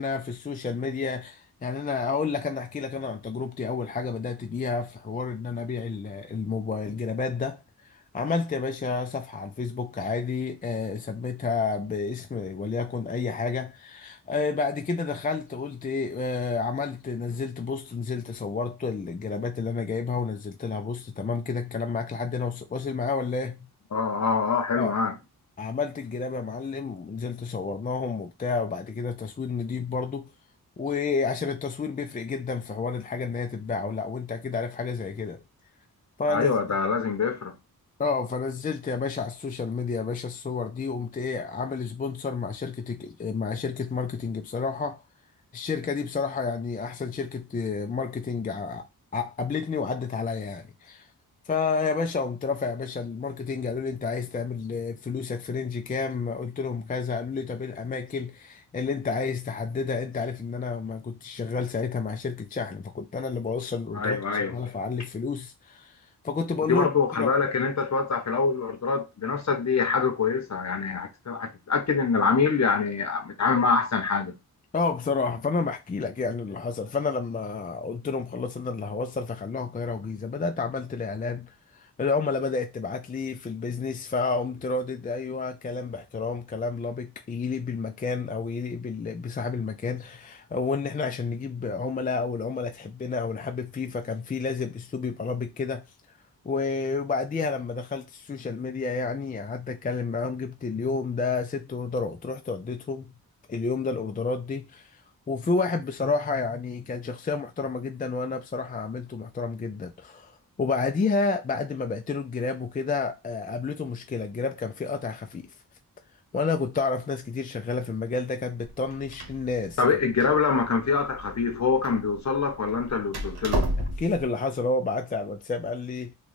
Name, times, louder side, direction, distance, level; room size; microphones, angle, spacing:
voice 1, 0.0-7.6 7.9-23.7 24.7-24.9 25.6-30.3 30.8-35.4 36.2-36.6 38.0-45.0 45.5-48.9 49.1-51.1 51.5-64.2 64.5-66.0 66.2-67.3 74.7-95.9 96.4-103.1 103.5-105.0 105.3-115.5 116.3-119.8 123.8-126.1, left 4 dB, 25° left, 0.3 m, -30 dB
voice 2, 23.9-25.1 36.3-37.6 63.9-64.6 66.6-74.4 119.8-123.7, left 5 dB, 50° left, 0.8 m, -25 dB
Door, 118.6-124.2, right 1 dB, 90° right, 1.0 m, -34 dB
3.0 x 2.3 x 3.8 m
cardioid pair, 65°, 37 cm